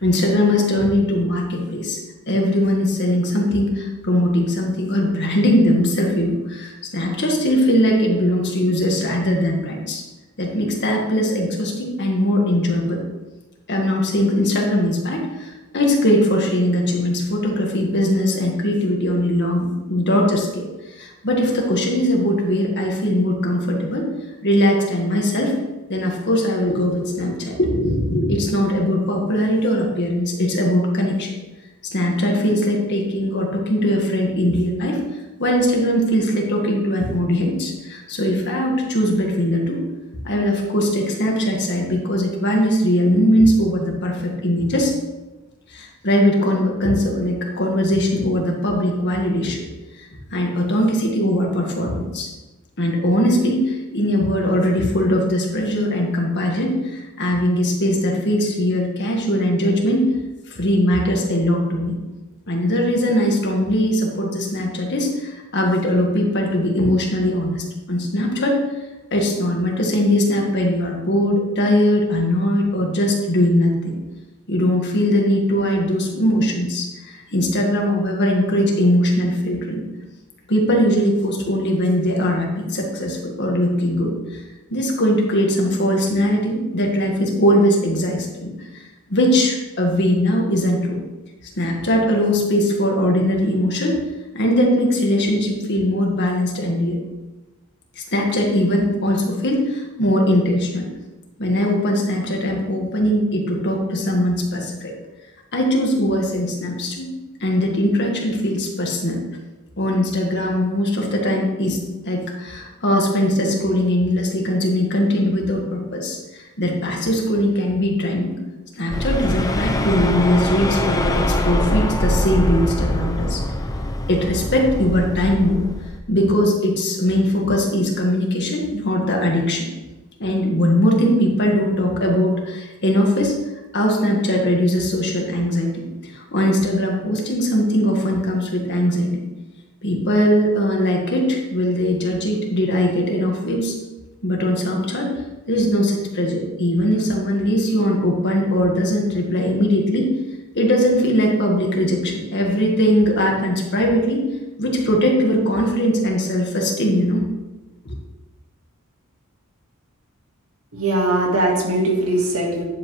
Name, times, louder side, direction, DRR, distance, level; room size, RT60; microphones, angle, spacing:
voice 1, 0.0-2.0 2.3-10.0 10.4-13.0 13.7-20.6 21.0-24.1 24.4-25.6 25.9-31.3 31.9-35.0 35.4-39.8 40.2-44.9 45.7-49.6 50.3-52.3 52.8-60.1 60.5-62.0 62.5-68.6 69.1-73.7 74.5-79.8 80.5-84.4 84.7-88.5 89.1-91.0 91.6-94.0 94.3-97.0 97.9-100.8 101.4-104.9 105.5-107.1 107.4-109.2 109.8-111.8 112.0-118.4 118.8-123.4 124.1-125.6 126.1-129.7 130.2-133.3 133.7-139.1 139.8-143.7 144.2-145.1 145.5-150.1 150.5-154.3 154.6-157.2 157.8-157.9, equal, 50° left, 0 dB, 1.8 m, -20 dB
sound 1, 118.9-126.0, left 1 dB, 15° left, 0.5 m, -23 dB
voice 2, 160.7-162.6, right 1 dB, 70° right, 0 dB, 1.9 m, -20 dB
10.5 x 7.7 x 3.3 m, 1.1 s
head